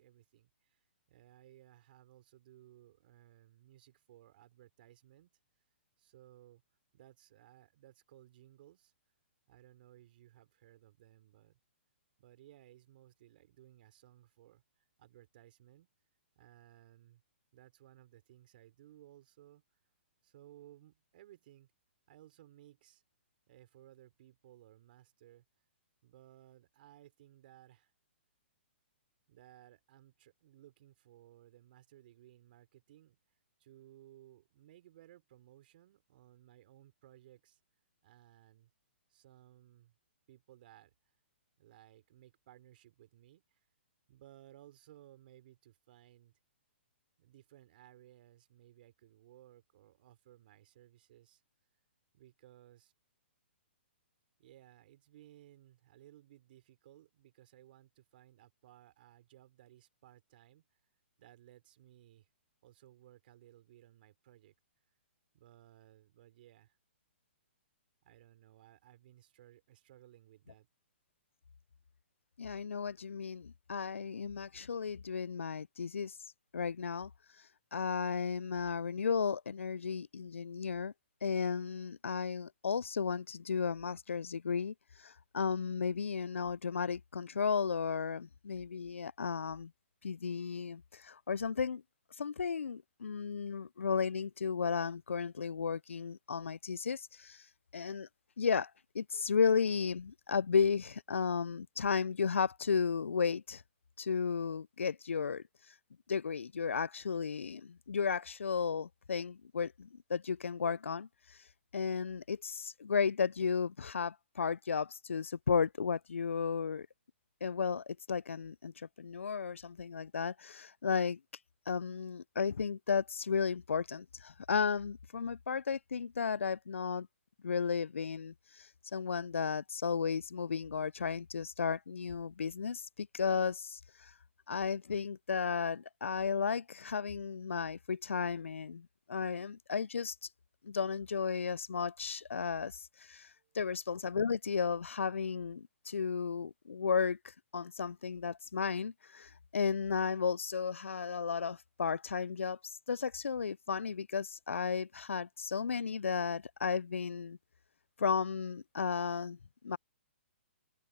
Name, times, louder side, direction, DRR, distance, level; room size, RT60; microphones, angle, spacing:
voice 1, 0.0-5.3 6.0-6.6 6.9-8.9 9.5-11.6 12.2-15.9 16.3-17.2 17.5-19.6 20.2-21.7 22.1-23.0 23.5-25.4 26.0-27.9 29.3-33.2 33.6-37.6 38.0-38.7 39.1-39.9 40.3-40.9 41.6-43.7 44.1-46.3 47.2-51.4 52.1-52.9 54.4-60.8 61.2-62.3 62.6-64.5 65.3-66.8 68.0-70.7 143.3-143.6, right 13 dB, 50° right, 3.3 m, -60 dB
voice 2, 72.4-76.1 76.5-77.1 77.7-80.9 81.2-89.7 90.0-91.8 92.2-97.4 97.7-98.1 98.4-103.6 104.0-105.4 106.1-111.4 111.7-116.9 117.4-121.2 121.7-127.1 127.4-134.1 134.5-140.2 140.6-157.4 158.0-159.4 159.6-159.8, left 6 dB, 90° left, 0.3 m, -34 dB
open air
hypercardioid pair, 135°, 7 cm